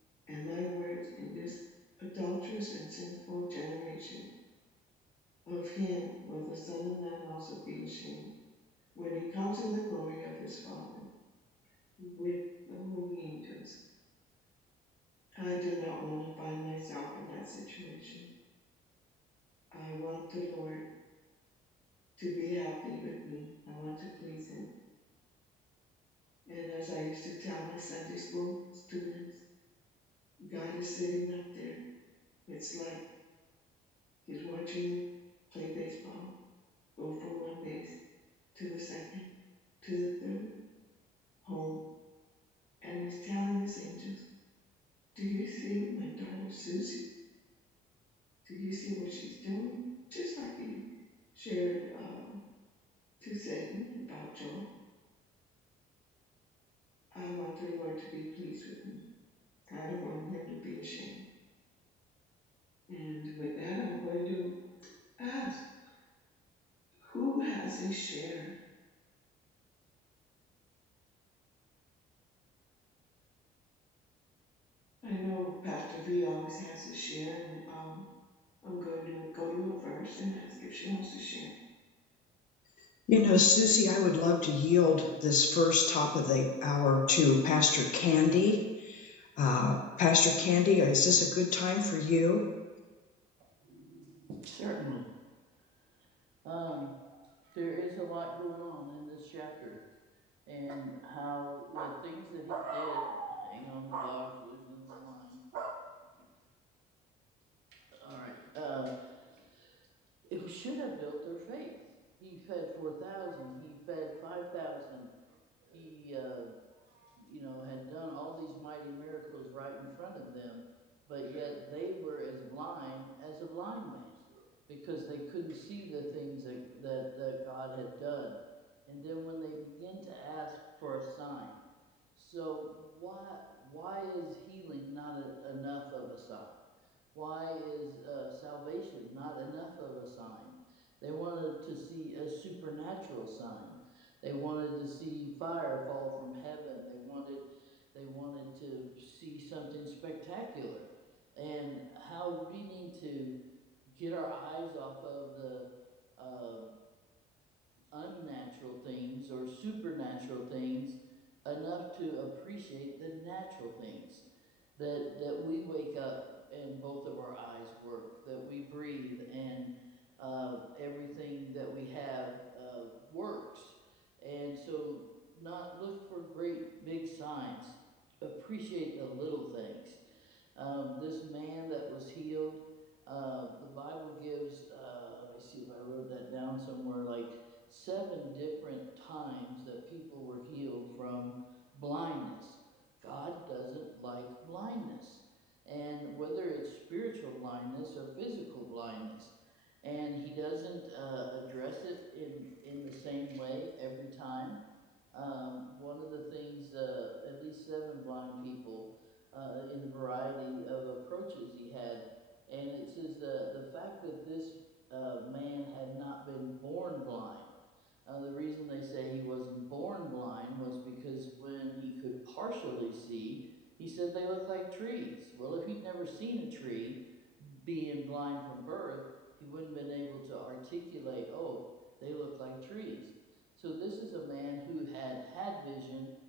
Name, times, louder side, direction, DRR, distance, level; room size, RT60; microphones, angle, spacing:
voice 1, 0.3-1.6 2.0-4.3 5.5-8.3 8.9-11.1 12.0-12.4 12.7-13.7 15.3-18.3 19.7-20.8 22.2-24.7 26.5-28.6 28.9-29.4 30.4-31.8 32.5-33.0 34.2-35.0 35.5-36.3 37.0-37.9 38.5-39.3 39.8-40.5 41.4-41.8 42.8-44.2 45.1-47.0 48.4-49.8 50.1-50.9 51.3-52.4 53.2-54.7 57.1-59.0 59.7-61.2 62.9-64.5 65.2-65.6 67.0-68.5 75.0-78.0 78.6-81.5, left 1 dB, 30° left, -11 dB, 0.9 m, -39 dB
voice 2, 83.1-92.5, left 5 dB, 50° left, 2 dB, 0.4 m, -26 dB
voice 3, 93.4-95.1 96.4-99.8 100.5-105.8 107.7-109.8 110.2-111.9 112.2-116.6 116.9-120.6 121.1-124.4 124.7-128.4 128.9-131.6 132.2-136.5 137.1-150.9 151.4-153.3 154.0-155.7 156.2-156.7 157.9-161.0 161.4-164.2 164.8-166.2 166.5-169.7 170.2-173.7 174.2-175.0 175.3-177.7 178.2-182.6 183.1-187.2 187.7-191.3 191.7-192.6 193.0-195.2 195.7-199.3 199.6-204.6 205.1-208.8 209.3-212.0 212.5-214.5 214.9-217.5 218.1-223.4 223.8-227.0 227.4-229.0 229.4-231.6 232.0-233.1 233.6-236.1, right 2 dB, 90° right, 1 dB, 0.5 m, -42 dB
3.7 x 2.3 x 2.3 m, 1.3 s
cardioid pair, 110°, 17 cm